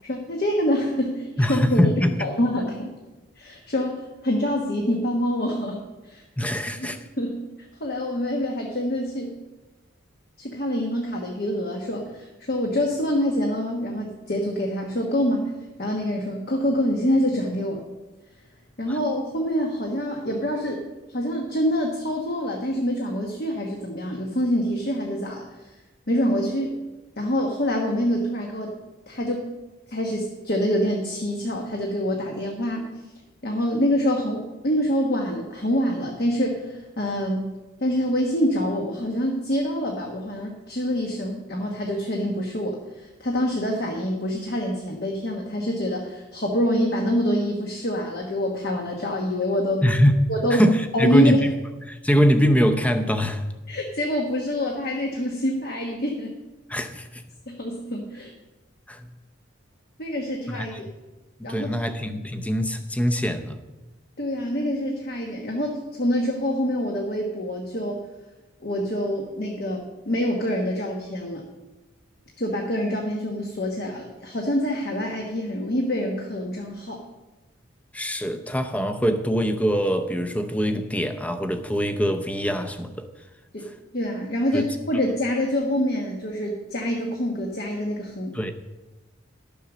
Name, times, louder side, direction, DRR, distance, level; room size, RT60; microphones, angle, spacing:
voice 1, 0.0-1.9 2.2-2.9 3.4-6.2 6.8-6.9 7.2-7.4 7.8-9.4 10.4-15.5 15.8-17.8 18.8-20.8 21.1-25.7 26.1-26.8 27.2-28.7 29.1-29.5 29.9-32.9 33.4-37.5 37.8-49.8 50.3-50.7 50.9-51.4 53.7-56.3 57.5-58.3 60.0-60.9 61.4-61.7 64.2-68.0 68.6-71.4 72.4-77.0 83.5-83.6 83.9-88.3, equal, 50° left, 1 dB, 1.2 m, -26 dB
voice 2, 1.4-2.1 6.4-7.0 18.9-19.0 49.8-50.2 50.5-51.5 51.8-53.5 56.7-57.2 58.9-59.1 60.5-60.8 61.4-63.6 77.9-83.1 83.7-83.8 84.5-84.7 88.3-88.5, equal, 5° left, 8 dB, 0.6 m, -23 dB
11.5 x 6.9 x 6.1 m, 1.1 s
head